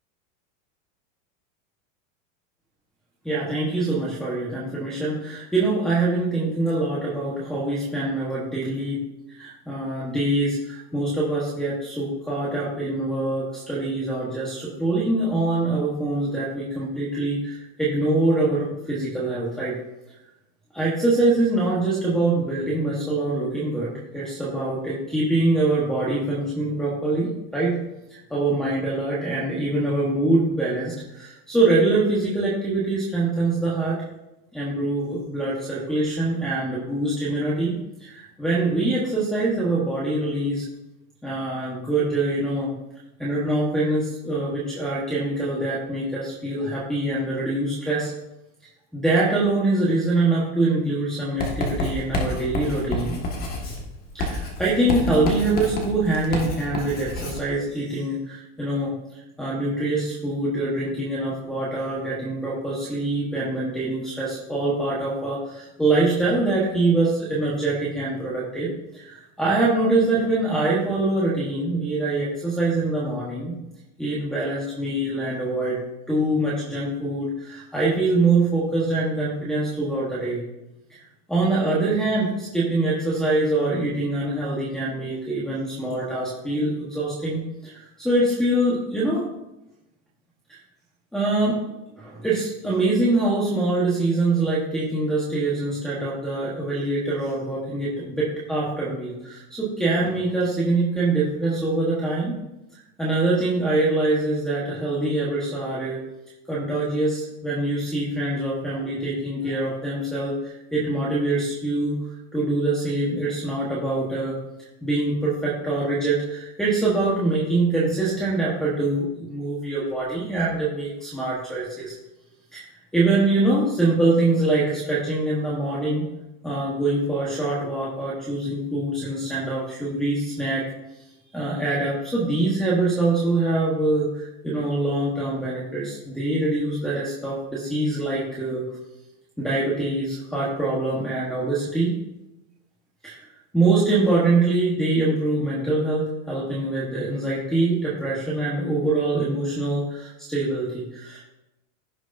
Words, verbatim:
Yeah, thank you so much for your confirmation. You know, I have been thinking a lot about how we spend our daily uh, days. Most of us get so caught up in work, studies, or just scrolling on our phones that we completely ignore our physical health, right? Exercise is not just about building muscle or looking good, it's about uh, keeping our body functioning properly, right? Our mind alert and even our mood balanced. So, regular physical activity strengthens the heart, improve blood circulation, and boost immunity. When we exercise, our body release uh, good, uh, you know, endorphins, uh, which are chemical that make us feel happy and reduce stress. That alone is reason enough to include some activity in our daily routine. I think healthy habits go hand in hand with exercise, eating, you know, uh, nutritious food, uh, drinking enough water, getting proper sleep, and maintaining stress. All part of a lifestyle that keep us energetic and productive. I have noticed that when I follow a routine where I exercise in the morning, eat balanced meal, and avoid too much junk food, I feel more focused and confident throughout the day. On the other hand, skipping exercise or eating unhealthy can make even small tasks feel exhausting. So it's feel you know um, it's amazing how small decisions like taking the stairs instead of the elevator or walking it a bit after meal so can make a significant difference over the time. Another thing I realize is that healthy habits are uh, contagious. When you see friends or family taking care of themselves, it motivates you to do the same. It's not about uh, being perfect or rigid, it's about making consistent effort to move your body and make smart choices. Even you know simple things like stretching in the morning, uh, going for a short walk, or choosing fruits instead of sugary snack uh, add up. So these habits also have uh, you know long-term benefits. They reduce the risk of disease like uh, diabetes, heart problem, and obesity. Most importantly, they improve mental health, helping with anxiety, depression, and overall emotional stability.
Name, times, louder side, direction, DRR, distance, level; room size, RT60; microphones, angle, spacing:
voice 1, 3.2-9.0 9.3-19.8 20.7-27.8 28.3-34.0 34.5-37.7 38.0-40.6 41.2-42.7 43.2-48.1 48.9-53.2 54.1-58.9 59.4-73.6 74.0-75.8 76.1-80.4 80.9-81.0 81.3-89.3 90.5-90.6 91.1-91.6 92.0-102.3 103.0-106.0 106.5-111.9 112.3-114.4 114.8-121.9 122.5-122.6 122.9-126.1 126.4-130.6 131.3-138.6 139.4-142.0 143.0-143.2 143.5-151.2, right 2 dB, ahead, -6 dB, 1.2 m, -24 dB
Writing, 51.4-57.5, left 1 dB, 20° left, 1.6 m, -29 dB
16.5 x 6.2 x 2.6 m, 0.93 s
supercardioid pair, 170°, 40 cm